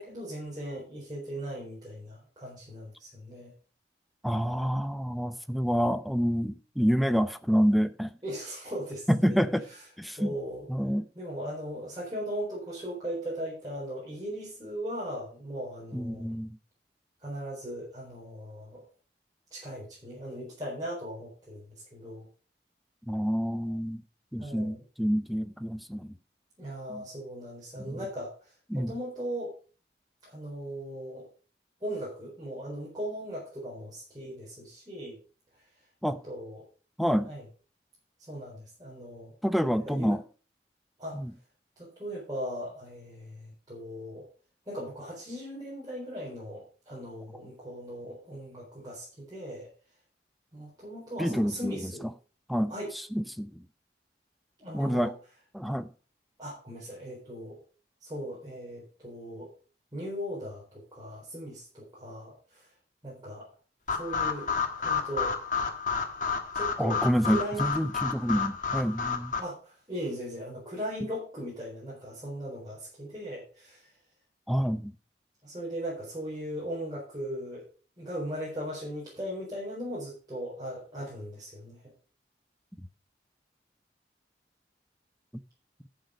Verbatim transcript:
けど全然いけてないみたいな感じなんですよね。ああ、それは、うん、夢が膨らんで。え、そうですね。そうん、う。でも、あの、先ほど本当ご紹介いただいた、あの、イギリスは、もう、あうの、ん、必ず、あの、近いうちに、あの、行きたいなとは思ってるんですけど、ああ、ぜはひ行ってみてください。い。いやー、そうなんです。あの、なんか、もとうん、もと、あのー音楽、もう、あの、向こうの音楽とかも好きですし、ああ、と、ははい、そうなんです。あの、い。例えば、なんか今、どんな、あ、うん、例えば、えっと、なんか僕はちじゅうねんだいぐらいの、あの、向こうの音楽が好きで、もともとはそのビートルズスミス、ですか？はい。はい、スミス。あごめんなさの、い。はい。あ、ごめんなさい、えっと、そう、えっと、ニューオーダーとか、スミスとか、なんか、そういう、本当ちょっあ、ごとめんなさい。暗い、全然聞いたことない。はい。あ、いえいえ、全然、あの、暗いロックみたいな、なんか、そんなのが好きで、はい。それでなんかそういう音楽が生まれた場所に行きたいみたいなのもずっとあ、あるんですよね。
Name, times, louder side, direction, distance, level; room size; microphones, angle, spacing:
voice 1, 0.0-3.5 8.2-9.4 9.7-9.8 10.2-10.7 11.2-16.4 17.2-18.8 19.5-22.3 24.4-24.8 26.6-29.5 30.2-31.3 31.8-35.2 35.5-35.6 36.2-36.7 37.3-37.4 38.2-39.3 39.9-40.1 41.0-41.2 41.8-44.3 44.7-49.7 50.5-52.0 52.7-52.9 54.6-55.1 56.4-57.6 58.0-59.5 59.9-62.7 63.0-63.5 64.0-64.5 64.8-65.4 66.5-67.0 67.3-67.7 69.4-74.0 75.4-77.7 78.0-81.9, equal, 20° right, 4.1 m, -38 dB
voice 2, 4.2-8.1 9.1-9.7 10.0-10.3 10.7-11.1 15.9-16.6 23.1-24.0 24.3-26.2 26.9-27.0 27.8-28.0 28.7-28.9 36.0-36.2 37.0-37.3 39.4-40.2 41.1-41.3 51.2-51.9 52.5-52.7 53.1-53.6 54.7-55.1 55.5-55.9 66.8-69.3 74.5-74.9, equal, ahead, 0.5 m, -28 dB
sound 1, 63.9-69.4, left 6 dB, 45° left, 1.6 m, -31 dB
11.5 x 6.6 x 5.1 m
head